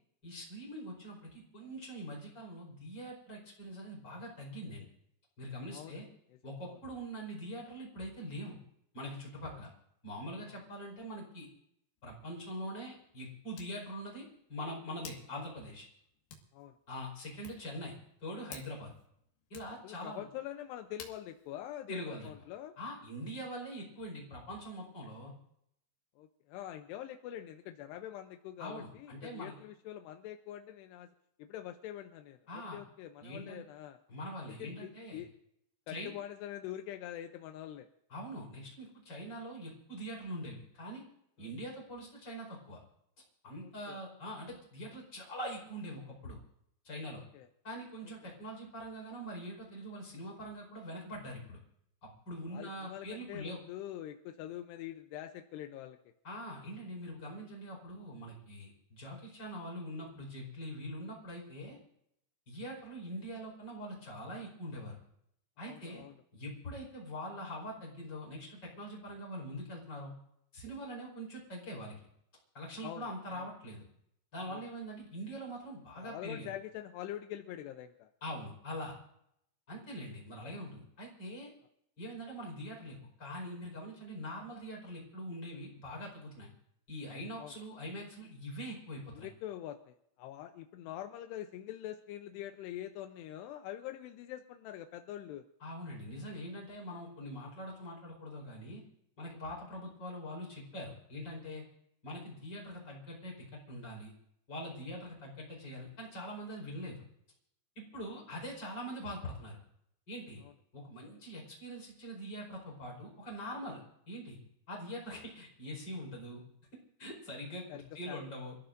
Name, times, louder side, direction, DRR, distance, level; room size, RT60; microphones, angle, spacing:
voice 1, 0.2-4.9 5.4-6.0 6.4-8.6 8.9-9.7 10.0-11.5 12.0-15.9 16.9-18.0 18.2-18.9 19.5-20.2 21.9-22.3 22.8-25.3 28.6-29.5 32.5-32.8 33.2-33.6 34.1-35.2 35.9-36.1 38.1-41.0 41.4-42.8 43.4-46.4 46.8-47.2 47.6-51.6 52.0-53.6 56.2-61.8 62.5-65.0 65.6-66.0 66.3-70.1 70.5-72.0 72.5-73.9 74.3-76.5 78.2-78.9 79.7-81.5 82.0-86.5 86.9-89.3 95.6-98.8 99.2-101.6 102.0-104.1 104.5-107.0 107.8-109.6 110.1-110.4 110.7-113.8 114.1-114.4 114.7-116.4 117.0-118.6, equal, 25° left, -1 dB, 5.4 m, -43 dB
voice 2, 5.7-6.0 6.6-6.8 9.5-9.6 10.5-10.6 16.5-16.8 19.8-22.7 26.2-31.1 31.4-34.0 34.5-35.3 35.9-37.9 41.4-41.5 43.6-44.0 47.1-47.5 48.0-48.3 52.5-56.0 65.6-66.1 72.8-73.0 73.3-73.5 74.5-74.6 76.0-78.1 87.4-87.5 89.2-95.5 110.4-110.5 117.7-118.2, left 12 dB, 85° left, 7 dB, 2.4 m, -45 dB
Hands, 12.0-22.7, left 6 dB, 60° left, 3.5 m, -57 dB
27.5 x 15.0 x 2.7 m, 0.75 s
omnidirectional pair, 5.6 m